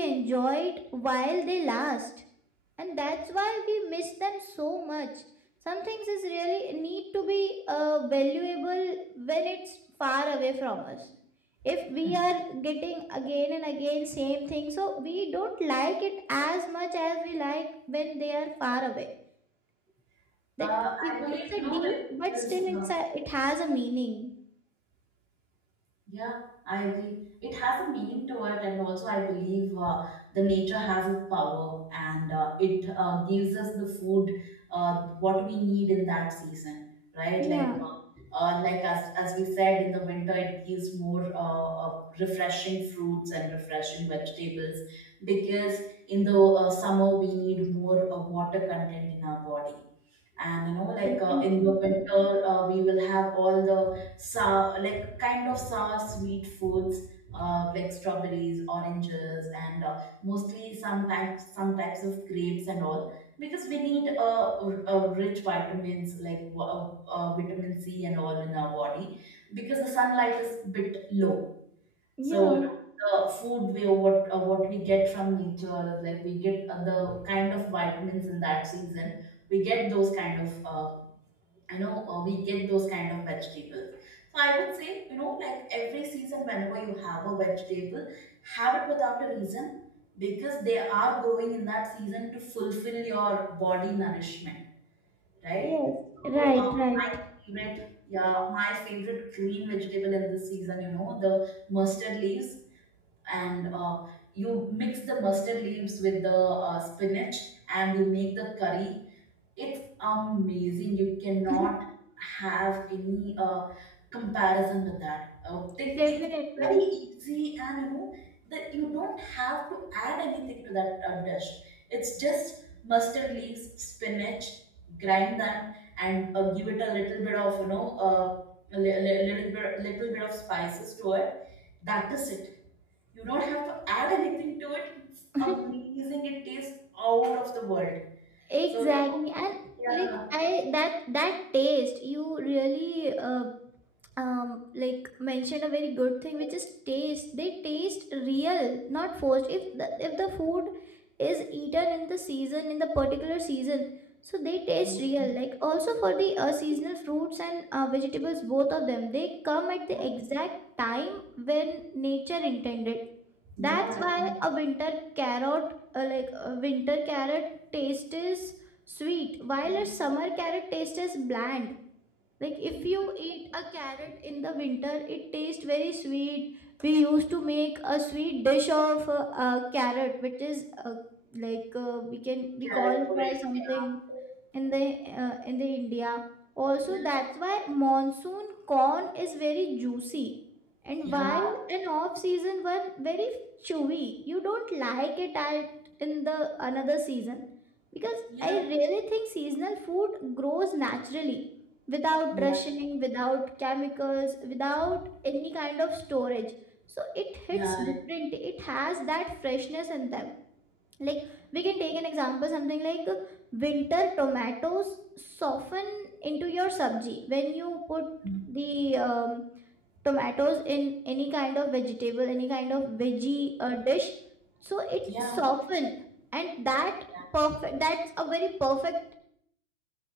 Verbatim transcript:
enjoy it while they last. And that's why we miss them so much. Some things is really need to be uh, valuable when it's far away from us. If we are getting again and again same thing, so we don't like it as much as we like when they are far away. That Uh, it, I it's a believe no that deep, but is still it's not. a, it has a meaning. Yeah, I agree. It has a meaning to it, and also I believe uh, the nature has its power, and uh, it uh, gives us the food uh, what we need in that season, right? Like, Yeah, uh, uh, like as as we said, in the winter, it gives more uh, uh, refreshing fruits and refreshing vegetables, because in the uh, summer we need more uh, water content in our body. And you know, like uh, in the definitely. winter uh, we will have all the sour, like kind of sour sweet foods, uh, like strawberries, oranges, and uh, mostly some types some types of grapes and all, because we need uh, uh, rich vitamins like uh, uh, vitamin C and all in our body, because the sunlight is bit low. So Yeah, the food we what uh, what we get from nature, like we get uh, the kind of vitamins in that season. We get those kind of uh, you know uh, we get those kind of vegetables. So I would say, you know, like every season, whenever you have a vegetable, have it without a reason, because they are growing in that season to fulfill your body nourishment, right? yes, So, right, uh, right. my favorite, yeah, my favorite green vegetable in this season, you know, the mustard leaves, and uh, you mix the mustard leaves with the uh, spinach, and you make the curry. It's amazing. You cannot have any uh, comparison with that. Uh, it, it's very Definitely. easy, and you know that you don't have to add anything to that uh, dish. It's just mustard leaves, spinach, grind them, and uh, give it a little bit of, you know uh, a li- li- little bit little bit of spices to it. That is it. You don't have to add anything to it. It's amazing. It tastes out of the world. So, you know, Exactly, and like yeah, I that that taste you really uh, um like mentioned a very good thing, which is taste. They taste real, not forced. If the if the food is eaten in the season, in the particular season, so they taste real. Like also for the uh, seasonal fruits and uh, vegetables, both of them, they come at the exact time when nature intended. That's yeah, why a winter carrot, uh, like a winter carrot, taste is sweet, while a summer carrot taste is bland. Like if you eat a carrot in the winter, it tastes very sweet. We used to make a sweet dish of uh, uh, carrot, which is uh, like uh, we can we call carrot it pudding. by something in the uh, in the India. Also, that's why monsoon corn is very juicy, and Yeah, while an off season one very chewy. You don't like it at in the another season, because I yeah, really think seasonal food grows naturally without yeah, rushing, without chemicals, without any kind of storage. So it hits yeah, different. It has that freshness in them. Like we can take an example, something like uh, winter tomatoes soften into your sabji when you put the um, tomatoes in any kind of vegetable, any kind of veggie uh, dish, so it yeah, soften, and that perfect, that's a very perfect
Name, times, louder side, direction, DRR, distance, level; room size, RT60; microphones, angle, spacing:
voice 1, 0.0-2.1 2.8-5.2 5.7-11.1 11.6-19.1 20.6-20.7 21.0-24.3 37.3-37.8 51.0-51.7 72.2-72.7 95.5-97.0 97.6-97.7 111.5-111.7 115.8-116.8 135.3-135.6 138.5-139.6 139.9-143.5 144.2-150.7 151.2-153.9 154.2-160.5 160.8-163.0 163.6-165.7 165.9-167.5 167.7-168.5 168.9-171.7 172.4-176.4 176.8-181.0 181.3-184.0 184.5-186.2 186.6-190.3 190.8-195.7 196.0-197.4 198.0-201.4 201.9-206.5 207.0-210.3 211.0-211.2 211.5-213.2 213.5-218.1 218.5-219.4 220.0-224.1 224.6-225.9 226.3-226.9 227.3-229.1, right 1 dB, 5° right, 6 dB, 1.1 m, -30 dB
voice 2, 20.6-22.0 22.3-22.9 26.1-36.8 37.1-37.9 38.3-49.8 50.4-57.0 57.3-71.4 72.3-72.7 73.0-81.0 81.7-89.7 90.2-94.6 95.4-95.7 96.2-97.1 97.5-102.5 103.2-109.0 109.6-111.8 112.2-116.2 116.6-122.5 122.8-124.5 124.9-128.4 128.7-131.4 131.8-132.4 133.1-135.1 135.4-136.7 136.9-138.0 138.7-139.2 139.8-140.3 154.8-155.3 159.9-160.0 163.6-164.3 169.6-169.9 172.7-172.8 182.6-184.2 186.9-187.0 191.0-191.5 198.3-198.7 202.3-202.6 207.5-207.9 218.2-218.4 225.1-225.4 227.1-227.2, right 3 dB, 35° right, -3 dB, 4.3 m, -30 dB
16.5 x 13.0 x 3.1 m, 0.66 s
hypercardioid pair, 135°, 38 cm